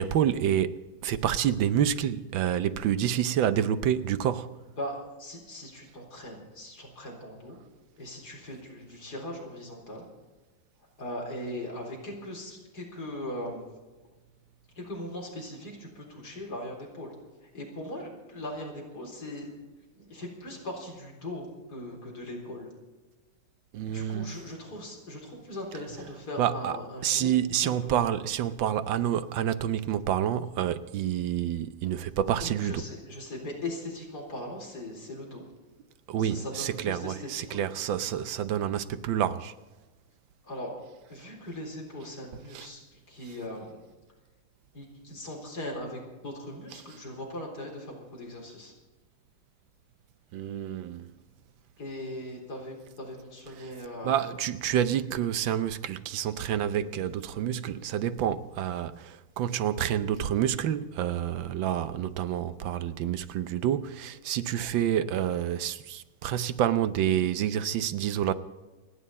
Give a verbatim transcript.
L'épaule fait partie des muscles euh, les plus difficiles à développer du corps. Bah, si, si tu t'entraînes, si tu t'entraînes en dos, et si tu fais du, du tirage horizontal, euh, et avec quelques, quelques, euh, quelques mouvements spécifiques, tu peux toucher l'arrière d'épaule. Et pour moi, l'arrière d'épaule, c'est, il fait plus partie du dos que, que de l'épaule. Du coup, Hmm. je, je trouve, je trouve plus intéressant de faire Bah, ah, un, un si, gros. si on parle, si on parle ano- anatomiquement parlant, euh, il, il ne fait pas partie Oui, du je dos. sais, je sais, mais esthétiquement parlant, c'est c'est le dos. Ça, Oui, ça c'est donne plus clair, ouais, c'est d'esthétique. clair, ça, ça, ça donne un aspect plus large. Alors, vu que les épaules, c'est un muscle qui, euh, qui, qui s'entraîne avec d'autres muscles, je ne vois pas l'intérêt de faire beaucoup d'exercices. Hmm. Et tu avais mentionné... euh, Bah, tu, tu as dit que c'est un muscle qui s'entraîne avec euh, d'autres muscles. Ça dépend. Euh, quand tu entraînes d'autres muscles, euh, là, notamment, on parle des muscles du dos. Si tu fais euh, s- principalement des exercices d'isolation,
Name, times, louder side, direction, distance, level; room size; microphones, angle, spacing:
voice 1, 0.0-4.5 23.7-24.4 26.4-26.7 27.0-32.8 36.1-39.5 42.5-42.7 50.3-51.1 54.0-68.3, right 10 dB, 90° right, 1.6 m, -28 dB
voice 2, 4.8-7.6 8.0-10.1 11.0-13.7 14.7-17.1 17.4-19.5 20.0-22.7 23.9-27.3 27.6-28.0 32.4-35.4 36.2-37.6 40.4-40.7 41.1-43.8 44.7-48.7 51.8-54.2, left 1 dB, 55° left, 4.5 m, -39 dB
28.5 x 10.0 x 4.2 m
omnidirectional pair, 2.0 m